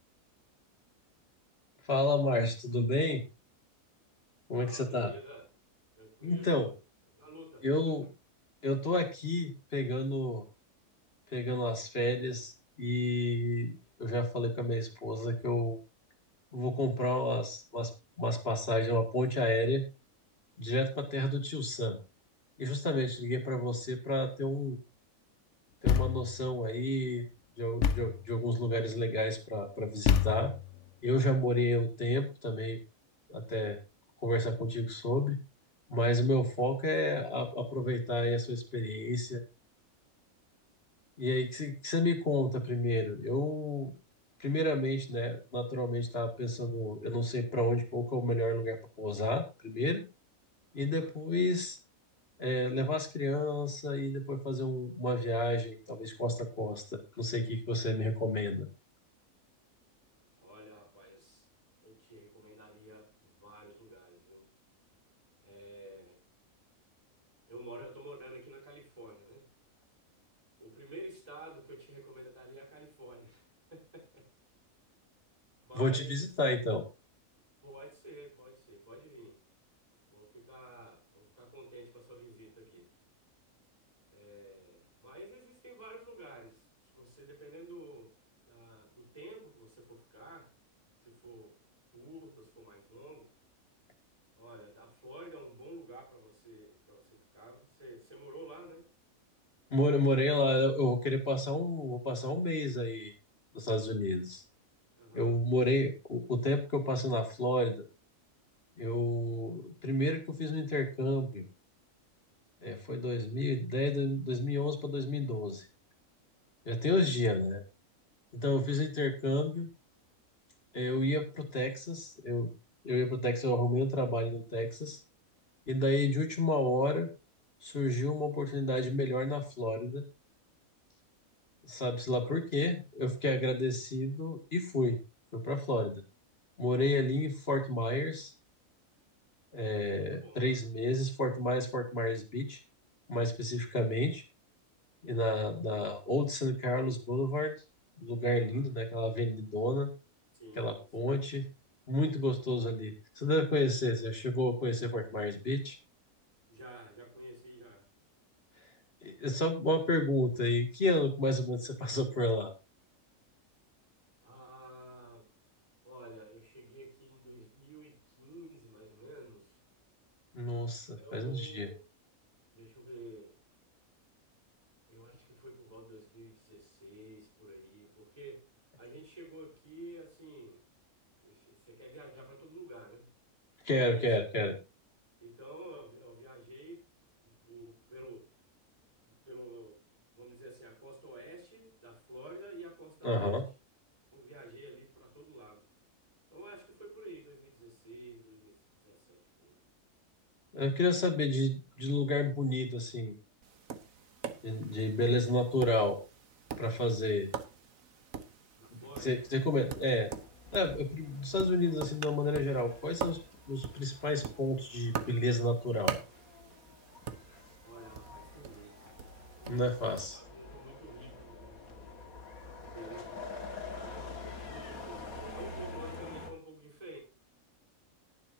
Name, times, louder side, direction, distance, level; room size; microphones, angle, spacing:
voice 1, 1.9-3.2 4.5-5.1 6.2-6.7 7.6-8.0 8.6-10.4 11.3-12.5 12.8-13.7 14.0-15.8 16.5-17.9 18.2-19.8 20.6-22.0 22.6-24.8 25.8-27.3 27.6-30.5 31.0-32.8 33.3-33.8 34.2-35.4 35.9-39.4 41.2-43.9 44.4-50.0 50.7-51.8 52.4-58.7 75.7-76.8 99.7-103.1 103.5-104.4 105.1-107.8 108.8-111.5 112.6-115.6 116.7-117.6 118.3-119.7 120.7-122.5 122.8-125.0 125.7-127.1 127.6-130.0 131.6-135.0 135.3-136.0 136.6-138.3 139.5-142.6 143.1-144.2 145.0-147.5 148.0-149.9 150.6-151.5 151.9-155.8 159.0-162.5 170.3-171.7 183.6-184.6 193.0-193.4 200.5-203.1 204.4-206.0 206.6-207.3 208.7-210.1 210.5-213.2 213.5-216.0 219.5-220.2, left 1 dB, 45° left, 2.4 m, -31 dB
voice 2, 4.6-5.5 6.0-6.8 7.1-8.1 50.7-51.2 60.4-61.5 61.8-64.5 65.4-66.2 67.5-69.5 70.6-74.3 75.6-76.2 77.6-79.4 80.1-82.9 84.1-86.7 86.9-88.1 88.5-90.5 91.0-91.6 91.9-93.3 94.4-98.9 105.0-105.4 118.5-118.9 132.1-132.4 139.9-140.6 148.4-148.7 150.3-151.2 156.5-157.9 164.2-165.3 165.8-169.6 170.9-171.8 172.5-173.4 174.9-178.4 178.8-180.6 181.2-183.1 183.5-184.2 184.4-184.5 185.2-186.9 187.2-188.3 189.1-189.8 190.1-193.4 194.1-195.6 196.3-199.6 208.6-209.2 217.6-218.9 219.4-219.8 220.1-222.1 222.6-225.1 225.3-227.0, right 1 dB, 25° right, 6.0 m, -50 dB
Thump thud, 25.9-26.4 27.8-28.3 30.1-30.7, left 8 dB, 60° left, 1.1 m, -27 dB
Tap, 203.4-220.2, right 7 dB, 75° right, 1.4 m, -44 dB
sound 1, 209.1-226.3, left 3 dB, 80° left, 2.4 m, -47 dB
20.5 x 7.2 x 2.7 m
omnidirectional pair, 1.5 m